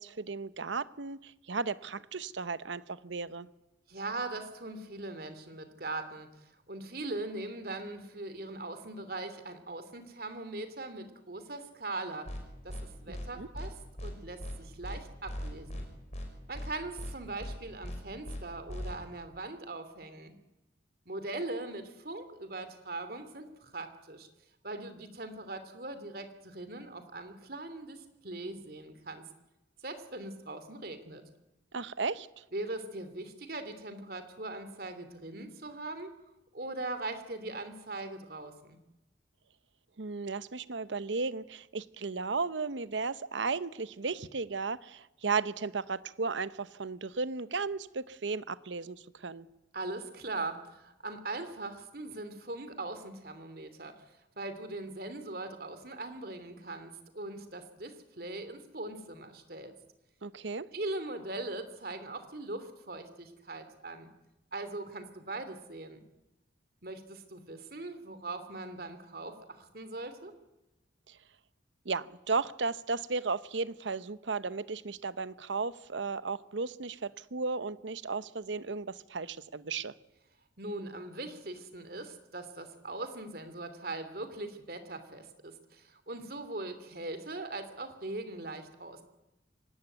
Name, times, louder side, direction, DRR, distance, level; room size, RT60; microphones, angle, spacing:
voice 1, 0.0-3.5 13.1-13.5 31.7-32.4 40.0-49.5 60.2-60.7 71.1-71.2 71.8-79.9, right 4 dB, 85° right, 16 dB, 0.9 m, -35 dB
voice 2, 3.9-12.3 12.6-12.7 13.0-13.7 14.0-15.9 16.5-20.3 21.1-24.3 24.6-29.2 29.8-31.2 32.5-36.1 36.5-38.8 49.7-53.9 54.4-59.7 60.7-64.1 64.5-66.0 66.8-70.3 80.6-89.0, right 2 dB, 55° right, 10 dB, 2.9 m, -40 dB
sound 1, 12.3-12.4 12.7-12.8 13.1-13.3 13.5-13.7 14.0-14.1 14.4-14.6 14.8-15.0 15.3-15.8 16.1-16.3 16.5-16.7 17.0-17.1 17.4-17.6 17.8-18.0 18.3-18.4 18.7-18.9, equal, 35° left, 5.8 m, -38 dB
24.5 x 19.0 x 9.2 m, 0.93 s
head